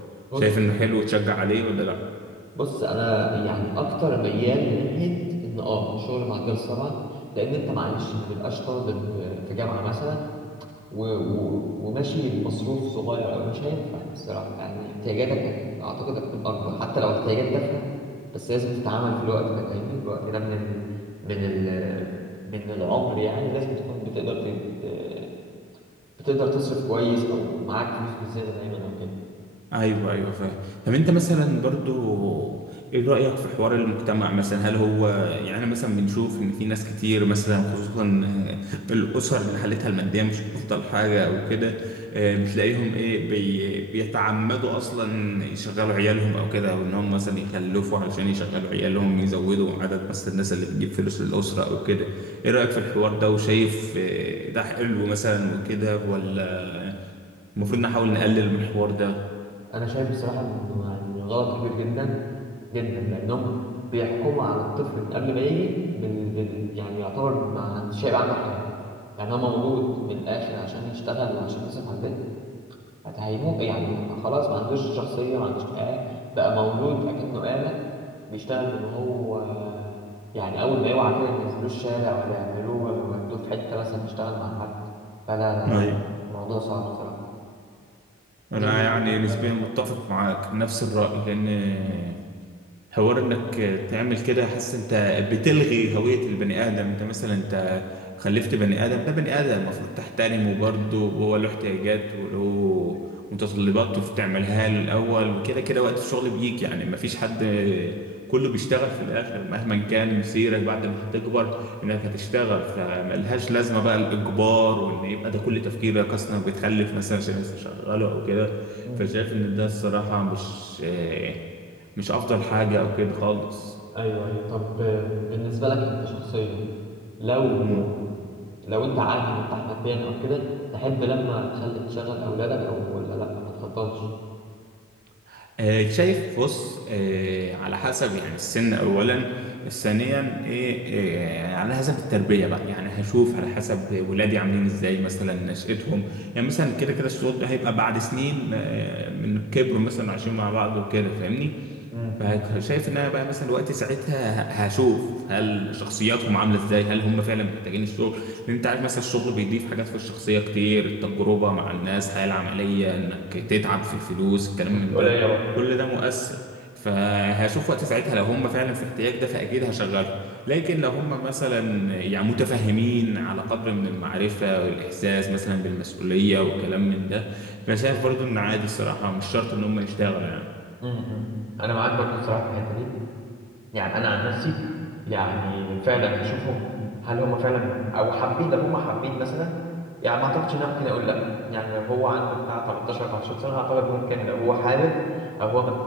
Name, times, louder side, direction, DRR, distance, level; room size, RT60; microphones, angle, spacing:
voice 1, 0.4-2.0 29.7-57.0 57.6-59.3 85.7-86.0 88.5-92.2 92.9-103.0 103.3-108.0 108.3-121.4 122.0-123.7 127.6-127.8 135.3-151.5 152.2-165.1 165.6-166.4 166.8-170.1 170.5-180.5, right 1 dB, 50° right, 4 dB, 1.4 m, -24 dB
voice 2, 2.5-7.0 7.3-10.2 10.9-17.8 18.3-20.8 21.2-22.1 22.5-25.3 26.2-29.1 59.7-62.2 62.7-63.6 63.9-68.6 69.2-72.2 73.0-76.0 76.3-77.8 78.3-80.0 80.3-84.7 85.3-85.9 86.3-87.1 88.5-89.6 118.8-119.1 123.9-126.6 127.2-128.3 128.6-130.4 130.7-134.0 151.9-152.2 163.4-163.5 164.7-165.4 180.8-181.3 181.6-182.9 183.7-184.7 185.1-189.5 190.0-195.7, right 1 dB, 25° right, -1 dB, 4.8 m, -26 dB
28.5 x 24.0 x 5.4 m, 2.2 s
head